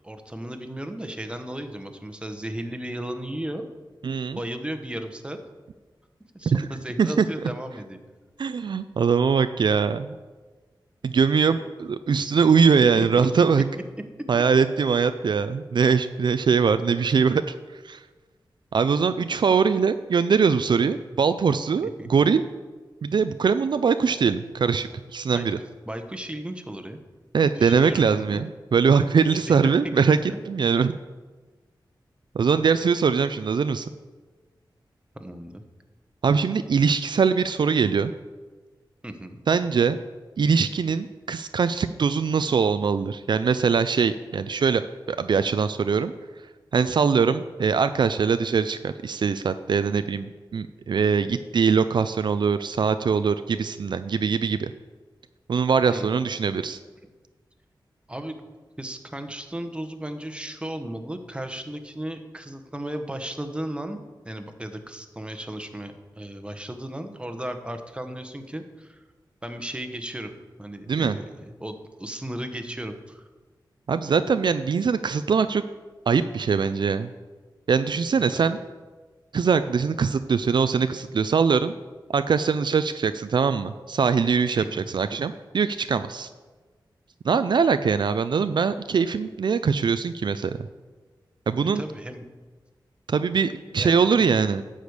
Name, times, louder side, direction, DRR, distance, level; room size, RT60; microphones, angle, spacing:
voice 1, 0.0-3.6 4.3-5.4 6.3-8.0 13.0-13.5 21.6-22.1 25.3-25.4 25.8-27.0 27.5-28.4 29.6-29.7 30.1-30.4 35.2-35.6 39.0-39.4 55.9-56.2 58.1-58.4 58.8-64.0 64.2-69.0 69.4-70.3 70.6-73.2 78.3-78.5 84.6-84.9 91.6-92.2 93.8-94.0, right 1 dB, 15° right, 6 dB, 1.1 m, -35 dB
voice 2, 4.0-4.4 6.5-6.6 7.0-7.2 8.4-10.2 11.0-13.6 14.3-17.5 17.9-18.0 18.7-22.4 23.0-25.6 27.3-30.2 30.5-30.9 32.3-33.9 36.2-38.1 39.5-40.0 40.4-46.1 46.7-54.7 55.5-56.8 70.9-71.2 73.9-75.6 76.1-77.1 77.7-78.6 79.3-81.7 82.1-86.3 87.2-90.5 91.5-91.8 93.1-94.6, right 5 dB, 70° right, 11 dB, 0.4 m, -22 dB
11.5 x 5.1 x 8.0 m, 1.3 s
wide cardioid pair, 80°, 8 cm